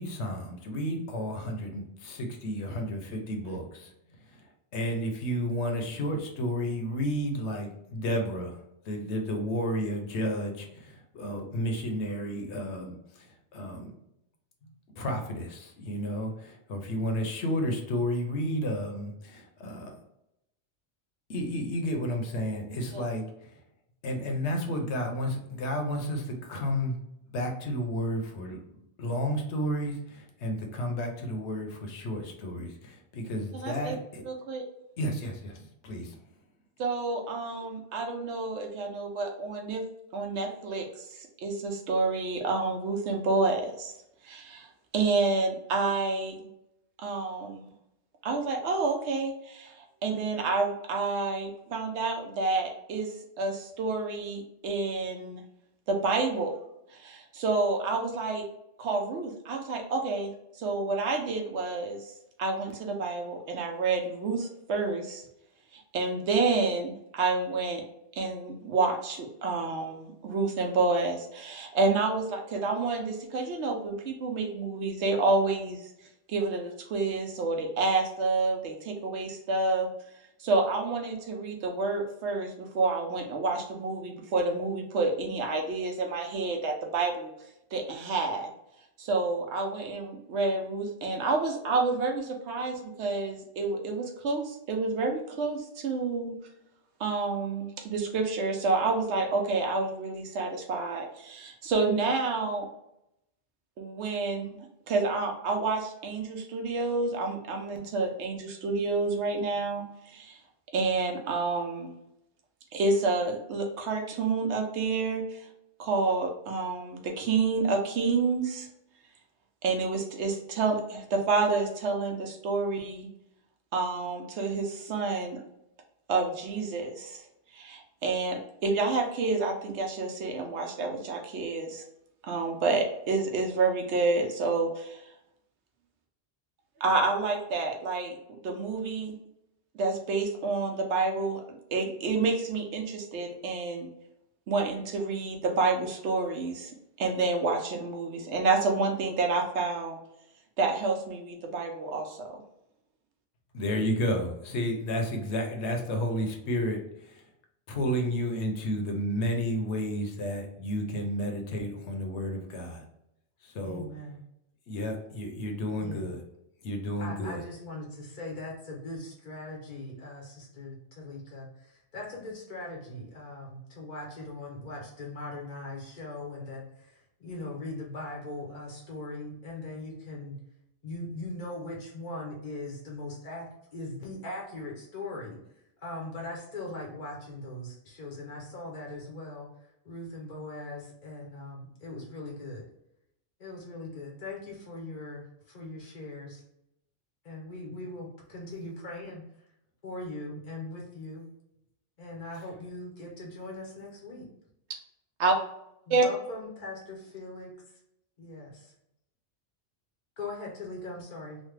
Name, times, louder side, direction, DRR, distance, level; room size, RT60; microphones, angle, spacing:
voice 1, 0.0-14.0 14.6-20.0 21.3-23.7 24.0-27.0 27.3-34.2 35.0-36.4 153.5-157.3 157.7-162.8 163.4-163.9 164.7-166.2 166.6-167.4, equal, 75° left, 3 dB, 0.9 m, -32 dB
voice 2, 33.5-33.9 34.3-34.6 36.8-39.8 40.1-43.9 44.2-44.7 44.9-46.5 47.0-47.7 48.2-55.4 55.9-56.5 56.9-58.4 58.8-60.3 60.6-62.1 62.4-65.2 65.7-67.8 68.2-75.9 76.3-79.9 80.4-87.3 87.7-88.5 89.0-96.3 97.0-102.7 103.8-104.5 104.9-110.4 110.7-111.9 112.7-115.5 115.8-118.7 119.6-123.1 123.7-125.4 126.1-127.2 127.5-131.8 132.2-135.0 136.8-138.2 138.4-139.2 139.7-141.4 141.7-143.9 144.5-150.0 150.6-152.3 205.2-205.4 205.9-206.1, right 3 dB, 75° right, 3 dB, 0.9 m, -29 dB
voice 3, 163.6-164.2 165.8-166.1 167.0-180.4 180.8-185.4 185.8-189.5 189.8-192.6 193.4-196.4 197.2-199.3 199.8-201.3 202.0-204.3 205.9-207.8 208.2-208.7 210.2-211.4, left 2 dB, 50° left, -2 dB, 0.6 m, -40 dB
3.1 x 2.1 x 3.1 m, 0.81 s
omnidirectional pair, 1.2 m